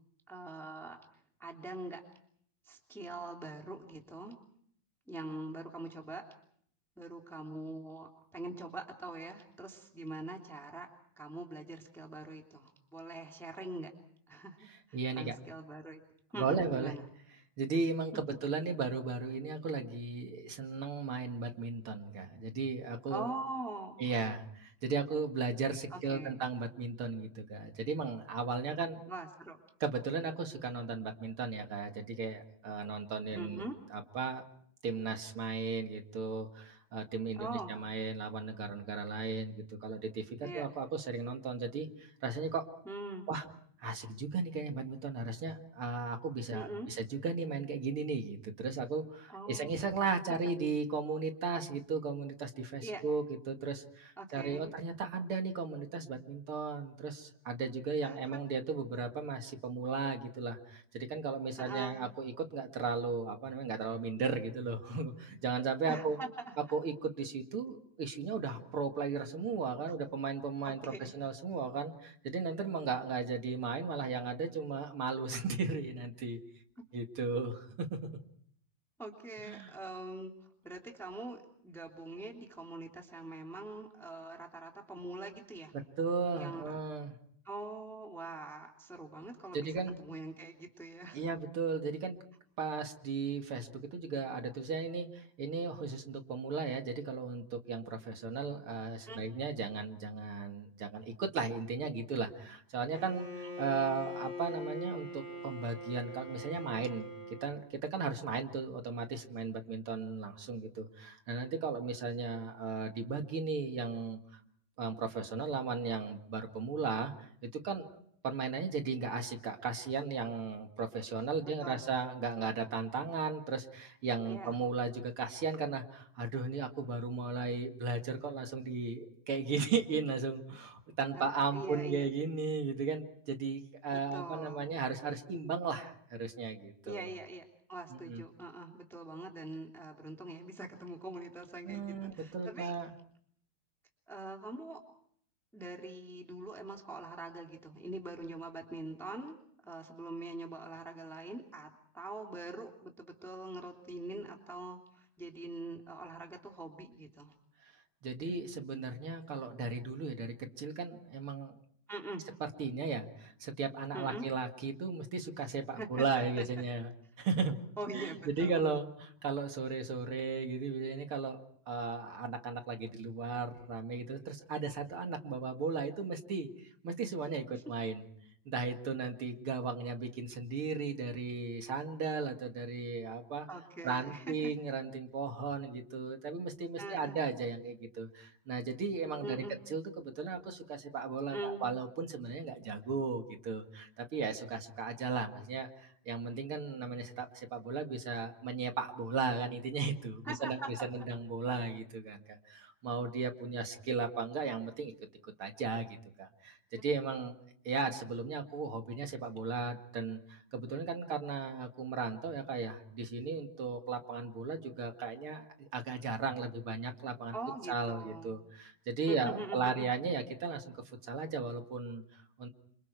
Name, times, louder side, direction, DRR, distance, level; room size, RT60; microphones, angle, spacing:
voice 1, 0.3-1.0 1.4-2.0 2.6-4.4 5.1-6.2 7.0-10.9 11.2-13.9 14.3-16.0 16.3-17.0 18.1-18.2 23.1-24.2 25.9-26.4 29.1-29.6 33.3-33.7 37.3-37.7 40.4-40.7 42.8-43.3 46.5-46.9 49.3-49.8 52.8-53.0 54.2-54.7 58.0-58.2 61.6-62.0 65.9-66.5 70.6-71.1 79.0-80.3 80.6-85.7 86.4-86.6 87.4-89.7 90.0-91.2 99.1-99.2 121.6-121.8 124.3-124.5 131.5-132.1 133.9-134.7 136.8-142.7 144.1-144.8 145.5-149.4 149.6-151.7 151.9-157.3 161.9-162.2 163.9-164.3 165.8-166.4 167.8-168.6 177.5-177.6 183.5-184.5 186.8-187.2 189.2-189.6 191.3-191.6 200.2-200.9 217.3-218.3 219.1-219.9, right 2 dB, ahead, 2 dB, 2.6 m, -43 dB
voice 2, 14.9-15.4 16.4-16.9 17.6-23.3 24.0-29.0 29.8-33.6 33.9-34.4 34.8-42.6 43.3-43.4 43.8-66.2 66.7-76.4 76.9-78.1 79.5-79.7 86.0-87.2 89.5-89.9 91.1-92.2 92.6-107.1 107.4-107.6 107.9-114.2 114.8-117.9 118.2-137.1 137.9-138.2 141.6-142.9 158.0-161.5 162.4-166.9 167.2-167.6 167.9-178.1 178.5-183.5 183.8-189.4 189.7-204.9 205.2-207.4 207.6-217.4 217.7-220.7 221.0-222.5, right 4 dB, 45° right, 5 dB, 2.3 m, -36 dB
Bowed string instrument, 102.9-107.7, equal, 20° right, 7.8 m, -43 dB
28.0 x 27.5 x 4.6 m, 0.63 s
omnidirectional pair, 4.1 m